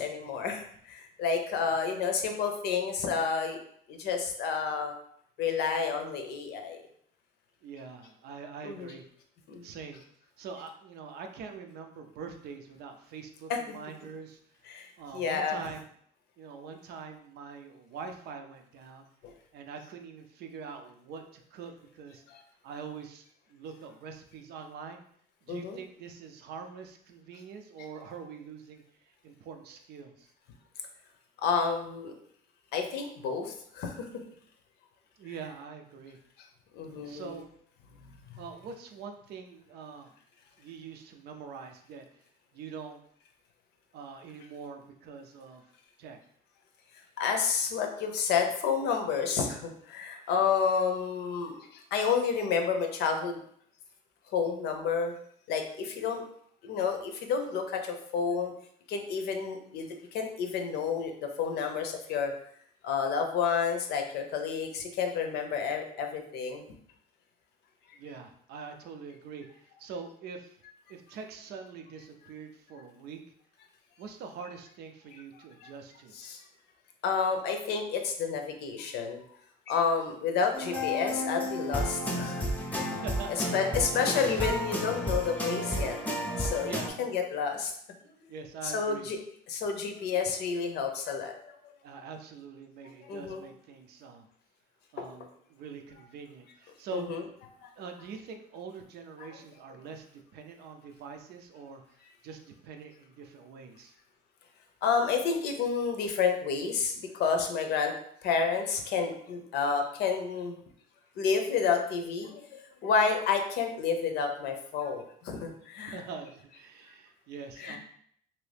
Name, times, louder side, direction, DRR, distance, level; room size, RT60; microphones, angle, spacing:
voice 1, 0.0-3.6 3.9-4.9 5.4-6.8 8.6-8.9 9.5-9.6 13.5-13.6 14.7-14.9 15.1-15.6 19.2-19.3 22.3-22.4 25.5-25.8 31.4-32.1 32.7-34.1 36.7-37.3 38.3-38.4 47.2-53.4 54.3-55.1 55.5-56.2 56.6-58.5 58.9-62.3 62.8-66.6 75.3-75.7 76.1-76.4 77.0-79.2 79.7-82.4 83.5-86.0 86.3-87.7 88.6-89.2 89.5-91.4 93.0-93.4 95.0-95.1 96.9-97.2 97.6-97.7 99.2-99.3 104.8-108.0 108.2-110.6 111.2-116.0 117.6-117.8, left 6 dB, 75° left, 4 dB, 0.6 m, -30 dB
voice 2, 7.6-9.0 9.6-10.0 10.4-14.4 15.0-15.9 16.4-19.1 19.5-22.2 22.6-23.2 23.5-25.0 25.4-28.8 29.2-30.3 35.2-36.2 37.0-37.5 38.4-40.1 40.6-42.1 42.5-43.0 43.9-45.6 46.0-46.2 67.9-70.6 70.9-73.2 74.0-76.2 82.9-83.7 86.6-87.1 88.3-89.1 91.8-94.3 94.9-97.1 97.8-100.0 100.3-102.0 102.2-103.9 115.8-117.8, right 5 dB, 75° right, 5 dB, 0.5 m, -44 dB
sound 1, 80.5-86.9, equal, 10° left, 0.5 m, -32 dB
2.8 x 2.6 x 3.3 m, 0.65 s
cardioid pair, 110°, 17 cm